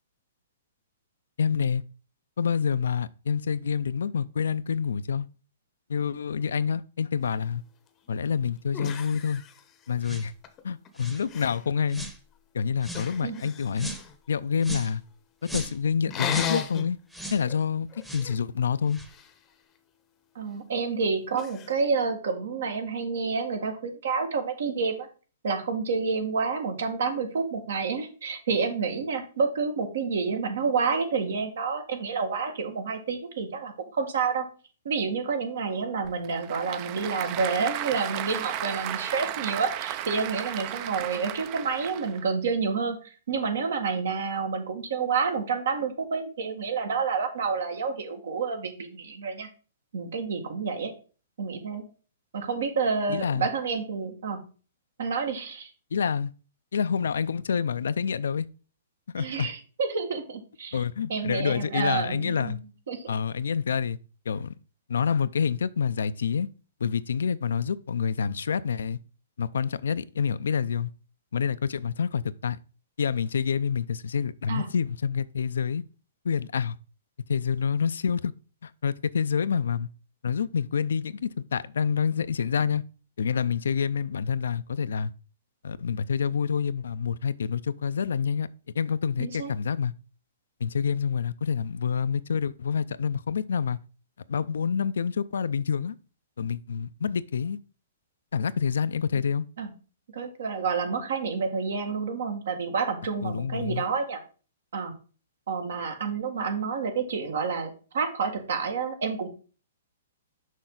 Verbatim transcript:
Em nè, có bao giờ mà em chơi game đến mức mà quên ăn quên ngủ chưa? Như như anh á, anh từng bảo là có lẽ là mình chơi cho vui thôi. Mà rồi đến lúc nào không hay, kiểu như là có lúc mà anh tự hỏi liệu game là có thật sự gây nghiện cho nhau không ấy, hay là do cách mình sử dụng nó thôi. Ờ, em thì có một cái ờ, cụm mà em hay nghe á, người ta khuyến cáo trong mấy cái game á là không chơi game quá một trăm tám mươi phút một ngày á. Thì em nghĩ nha, bất cứ một cái gì mà nó quá cái thời gian đó, em nghĩ là quá kiểu một hai tiếng thì chắc là cũng không sao đâu. Ví dụ như có những ngày á mà mình ờ, gọi là mình đi làm về á, hay là mình đi học về mà mình stress nhiều á, thì em nghĩ là mình sẽ ngồi ở trước cái máy á, mình cần chơi nhiều hơn. Nhưng mà nếu mà ngày nào mình cũng chơi quá một trăm tám mươi phút ấy thì em nghĩ là đó là bắt đầu là dấu hiệu của ờ, việc bị nghiện rồi nha. Ừ, cái gì cũng vậy á, em nghĩ thế. Mà không biết ờ, Ý là bản thân em thì ờ, anh nói đi. ý là ý là hôm nào anh cũng chơi mà đã thấy nghiện rồi ấy. Ừ, Em thì đỡ đùa chứ em ý là ờ, anh nghĩ là ờ, anh nghĩ là thực ra thì kiểu nó là một cái hình thức mà giải trí ấy, bởi vì chính cái việc mà nó giúp mọi người giảm stress này, mà quan trọng nhất ý, em hiểu biết là gì không, mà đây là câu chuyện mà thoát khỏi thực tại. Khi mà mình chơi game thì mình thực sự sẽ được đắm à chìm trong cái thế giới huyền ảo, cái thế giới nó nó siêu thực, nó, cái thế giới mà mà nó giúp mình quên đi những cái thực tại đang đang dễ diễn ra nha. Kiểu như là mình chơi game em bản thân là có thể là ờ, mình phải chơi cho vui thôi, nhưng mà một hai tiếng nó trôi qua rất là nhanh ạ. Em có từng thấy chính cái xác. cảm giác mà mình chơi game xong rồi là có thể là vừa mới chơi được có vài trận thôi mà không biết nào mà bao bốn năm tiếng trôi qua là bình thường á, rồi mình mất đi cái cảm giác của thời gian. Em có thấy thế không? À, có gọi là, gọi là mất khái niệm về thời gian luôn đúng không, tại vì quá tập trung Ừ, vào một đúng cái gì rồi. đó ấy nhỉ. Ờ ờ, mà anh lúc mà anh nói về cái chuyện gọi là thoát khỏi thực tại á, em cũng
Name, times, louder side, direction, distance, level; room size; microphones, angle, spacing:
voice 1, 1.4-1.8 2.4-5.3 5.9-7.6 8.1-9.4 9.9-10.3 10.6-12.1 12.5-13.9 14.3-15.0 15.5-17.0 17.3-17.9 18.1-19.0 53.1-53.5 55.9-56.3 56.7-58.5 59.1-59.5 60.7-62.6 63.1-64.0 64.3-64.5 64.9-66.5 66.8-69.0 69.4-70.9 71.3-72.6 73.0-75.8 76.2-76.8 77.3-78.3 78.6-79.9 80.2-82.8 83.2-85.1 85.6-88.5 88.8-89.9 90.6-93.8 94.3-96.0 96.4-97.6 98.3-99.4 103.2-103.9, left 6 dB, 80° left, 0.4 m, -27 dB
sound 1, 8.1-8.2 8.7-10.1 10.4-10.9 11.1-11.7 12.9-14.2 16.1-16.9 17.4-17.6 17.9-19.3 21.3-21.7, left 7 dB, 25° left, 0.7 m, -35 dB
sound 2, 10.0-10.3 11.0-11.3 11.9-12.2 12.8-13.1 13.7-14.1 14.6-15.0 15.4-15.8 16.3-16.6 17.1-17.4 18.0-18.3 18.9-19.1, right 1 dB, 5° right, 0.9 m, -38 dB
voice 2, 20.4-25.1 25.4-34.4 34.9-49.5 49.9-50.9 51.4-51.8 52.3-54.4 55.0-55.7 59.2-60.8 61.1-62.6 62.9-63.1 74.5-74.7 89.2-89.5 99.6-99.7 100.1-104.2 104.7-104.9 105.5-109.3, right 5 dB, 75° right, 1.8 m, -29 dB
Applause / Crowd, 36.0-42.2, right 12 dB, 35° right, 0.5 m, -34 dB
6.3 x 5.7 x 3.9 m
hypercardioid pair, 140°, 0 cm